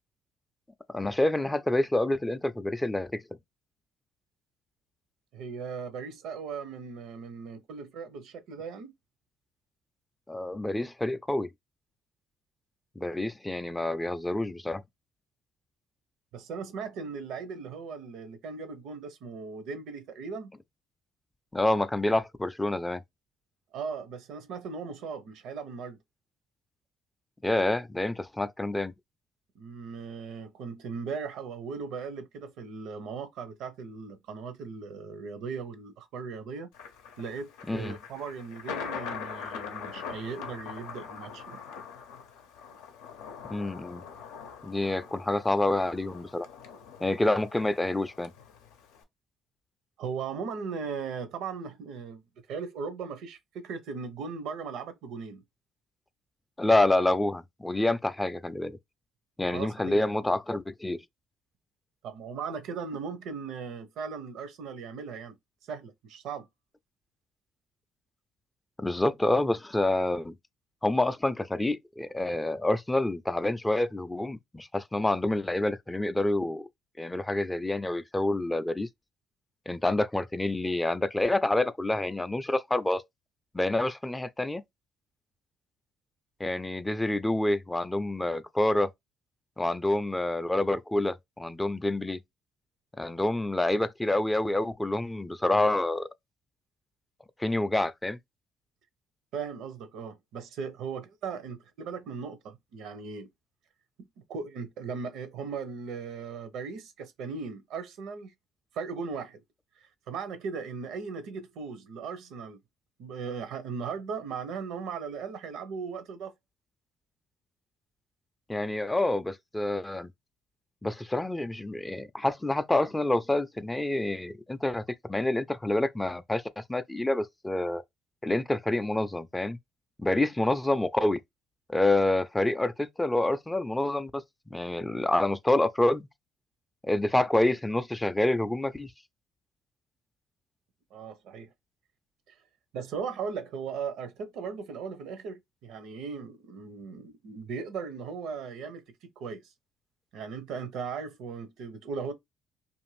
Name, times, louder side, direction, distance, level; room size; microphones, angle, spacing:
voice 1, 0.9-3.2 10.3-11.5 13.0-14.8 21.5-23.0 27.4-28.9 37.7-37.9 43.5-44.0 44.6-46.5 47.0-48.3 56.6-58.8 59.4-61.0 68.8-70.3 70.8-76.7 77.0-78.9 79.7-83.0 83.5-84.6 86.4-88.9 89.6-92.2 93.0-96.1 97.4-98.2 118.5-120.1 120.8-127.8 128.2-129.6 130.0-131.2 131.7-134.2 134.5-136.0 136.9-138.9, left 1 dB, 15° left, 0.4 m, -27 dB
voice 2, 5.3-8.9 16.3-20.5 23.7-26.0 29.6-36.7 37.2-41.6 50.0-55.4 59.5-60.0 62.0-65.3 65.7-66.5 99.3-103.3 104.3-108.3 108.7-109.4 109.8-112.6 113.0-116.3 140.9-141.5 142.3-142.4 142.7-148.8 149.2-149.5 150.1-152.1, right 5 dB, 75° right, 0.6 m, -38 dB
Thunder, 36.7-49.0, left 6 dB, 85° left, 0.6 m, -43 dB
2.5 x 2.5 x 3.1 m
supercardioid pair, 65°, 0 cm